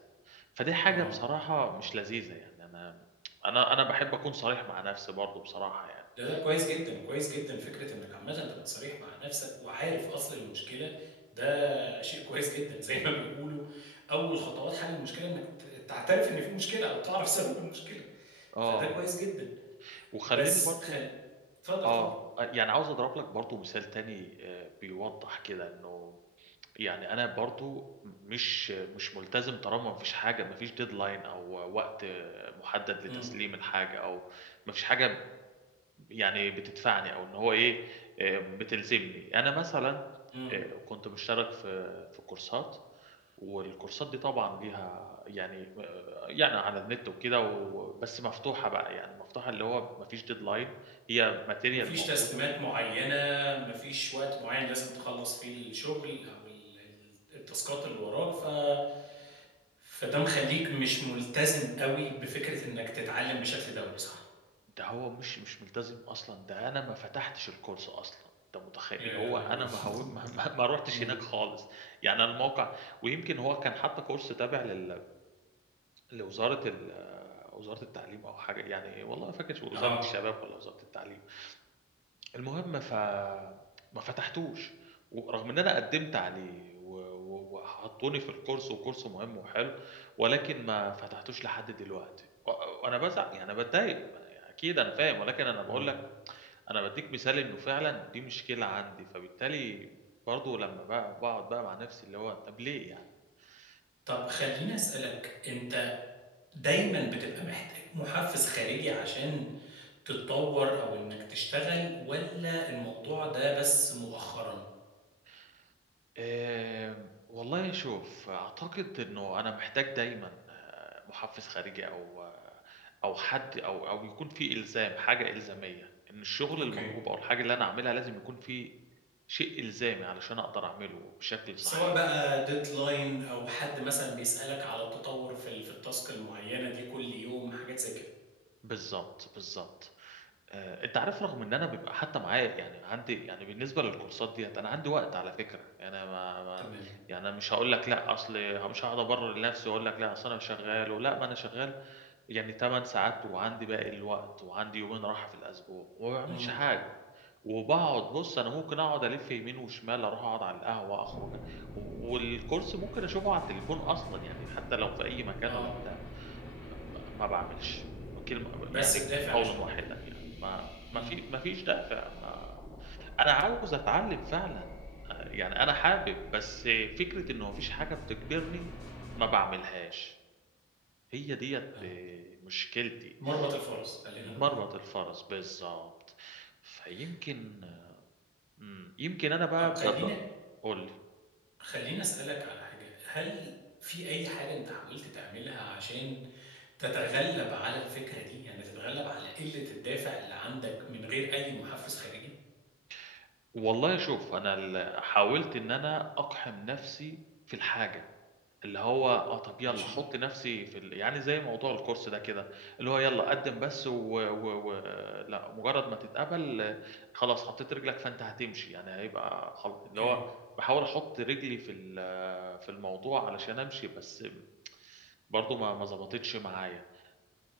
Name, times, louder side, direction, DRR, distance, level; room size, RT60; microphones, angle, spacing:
voice 1, 0.3-2.9 3.4-6.0 18.5-18.9 19.8-21.1 21.8-26.1 26.4-26.5 26.8-35.2 36.1-40.0 40.5-42.7 43.0-52.1 64.8-68.2 68.5-75.0 76.1-81.6 82.3-83.5 83.9-95.9 96.3-99.9 100.3-103.0 103.5-103.7 115.3-115.5 116.2-128.7 129.3-131.9 138.6-156.9 157.2-166.4 166.9-167.8 168.3-168.9 169.3-169.8 170.4-174.7 175.0-178.7 179.2-180.1 181.1-183.1 184.4-185.9 186.2-188.0 188.6-190.1 190.6-190.9 202.9-203.3 203.5-207.2 207.5-208.1 208.6-220.2 220.6-224.4 224.8-226.8, right 5 dB, 40° right, 10 dB, 0.4 m, -34 dB
voice 2, 6.2-19.5 19.9-20.1 20.3-21.1 21.6-21.9 33.1-33.3 40.3-40.5 51.7-59.5 59.8-64.2 69.0-70.1 70.9-71.1 79.7-80.0 95.7-95.8 104.1-105.1 105.4-105.9 106.5-114.6 126.7-126.9 131.6-137.9 146.6-146.9 156.3-156.5 165.4-165.7 168.7-169.5 170.9-171.1 181.7-181.9 183.2-184.4 186.9-187.1 189.6-190.1 191.6-193.5 193.8-202.3 209.6-210.0 220.0-220.1, right 1 dB, 85° right, -2 dB, 2.2 m, -34 dB
sound 1, 161.0-179.3, left 1 dB, 20° left, 2.2 m, -45 dB
8.4 x 4.0 x 4.4 m, 1.3 s
head